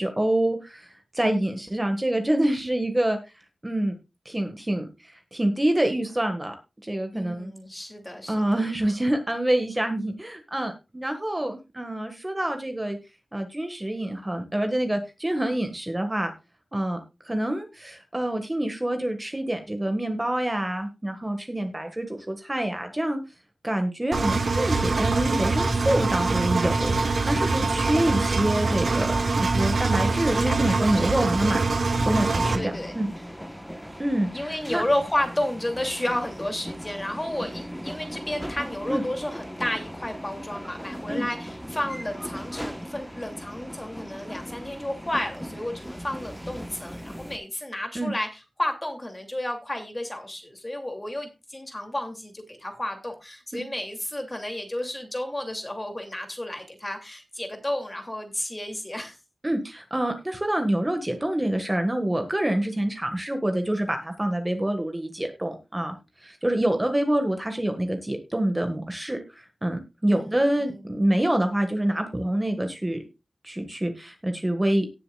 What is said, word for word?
欧在饮食上，这个真的是一个，嗯，挺挺挺低的预算了，这个可能，嗯，是的是的。呃，首先安慰一下你。嗯，然后，嗯，说到这个，呃，均食饮衡呃，不对，那个均衡饮食的话，嗯，可能，呃，我听你说就是吃一点这个面包呀，然后吃一点白水煮蔬菜呀，这样感觉好像是电解跟维生素倒是有，那是不是缺一些这个，比如说蛋白质，因为听你说牛肉好像蛮多蛋白质的，对对。嗯。嗯，因为牛那肉化冻真的需要很多时间，然后我因因为这边它牛肉嗯。都是很大一块包装嘛，买回嗯。来放冷藏层分冷藏层可能两三天就坏了，所以我只能放冷冻层，然后每一次拿出嗯。来化冻可能就要快一个小时，所以我我又经常忘记就给它化冻，所以嗯。每一次可能也就是周末的时候会拿出来给它解个冻，然后切一些。嗯，呃，那说到牛肉解冻这个事儿，那我个人之前尝试过的就是把它放在微波炉里解冻，啊。就是有的微波炉它是有那个解冻的模式，嗯，有的嗯。没有的话就是拿普通那个去去去呃，去微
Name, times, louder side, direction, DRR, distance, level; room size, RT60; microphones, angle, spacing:
voice 1, 0.0-3.2 3.6-3.9 4.2-6.5 6.8-7.5 8.3-13.0 13.3-16.3 16.7-17.0 17.2-23.2 23.6-27.0 27.3-31.6 32.0-33.1 34.0-34.8 38.9-39.0 41.1-41.2 47.9-48.1 53.5-53.6 59.4-66.0 66.2-73.0 73.4-74.9, right 1 dB, 15° right, 6 dB, 1.6 m, -26 dB
voice 2, 7.1-8.5 30.5-31.5 32.2-33.0 34.3-59.2 70.1-70.9, left 1 dB, 20° left, 5 dB, 2.6 m, -32 dB
Engine, 24.1-32.6, right 3 dB, 75° right, 1.8 m, -24 dB
sound 1, 32.2-47.4, equal, ahead, 1.1 m, -38 dB
18.0 x 6.9 x 2.4 m, 0.26 s
wide cardioid pair, 110°, 0 cm